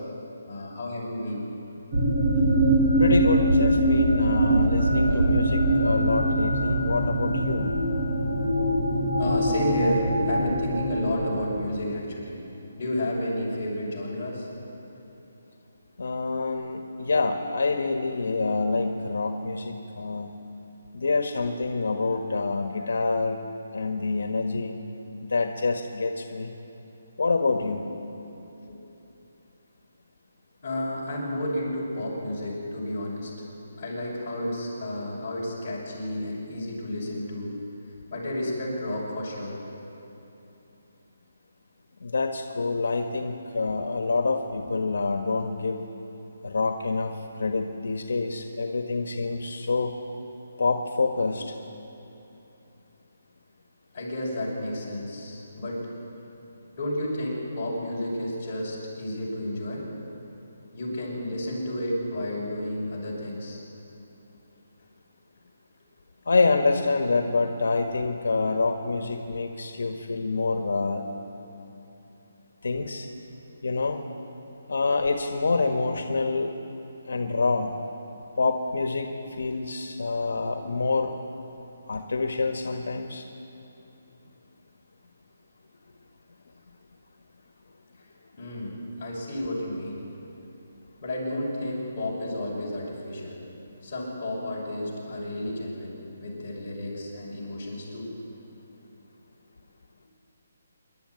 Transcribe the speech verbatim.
Uh, how have you been? Pretty good, just been uh, listening to music a lot lately. What about you? Uh, same here. I've been thinking a lot about music actually. Do you have any favorite genres? Um, yeah, I really uh, like rock music. Uh, there's something about uh, guitar and the energy that just gets me. What about you? Uh, I'm more into pop music, to be honest. I like how it's uh, how it's catchy and easy to listen to, but I respect rock for sure. That's cool. I think uh, a lot of people uh, don't give rock enough credit these days. Everything seems so pop focused. I guess that makes sense. But don't you think pop music is just easier to enjoy? You can listen to it while doing other things. I understand that, but I think uh, rock music makes you feel more uh, things, you know. Uh, it's more emotional and raw. Pop music feels uh, more artificial sometimes. Hmm, I see what you mean. But I don't think pop is always artificial. Some pop artists are really genuine with their lyrics and emotions too.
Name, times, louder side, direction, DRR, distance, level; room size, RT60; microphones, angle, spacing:
voice 1, 0.5-1.5 5.1-5.2 5.6-5.7 6.1-6.2 8.6-8.7 9.2-12.4 12.7-14.5 28.7-28.8 30.6-33.3 33.8-37.6 38.1-39.6 53.9-55.8 56.7-59.8 60.7-63.6 88.4-90.0 91.0-93.4 93.8-98.1, left 1 dB, 20° left, -7 dB, 6.2 m, -31 dB
sound 1, 1.9-11.7, right 1 dB, 40° right, 3.9 m, -23 dB
voice 2, 3.0-7.7 16.0-20.4 20.9-23.4 23.7-24.7 25.2-26.5 27.2-27.9 42.0-45.8 46.4-47.1 47.4-49.9 50.6-51.5 66.2-71.1 72.6-73.1 73.6-74.0 74.7-76.5 77.1-77.7 78.4-81.1 81.9-83.3, left 3 dB, 70° left, 5 dB, 1.5 m, -27 dB
27.0 x 11.5 x 9.7 m, 2.9 s
hypercardioid pair, 180°, 0 cm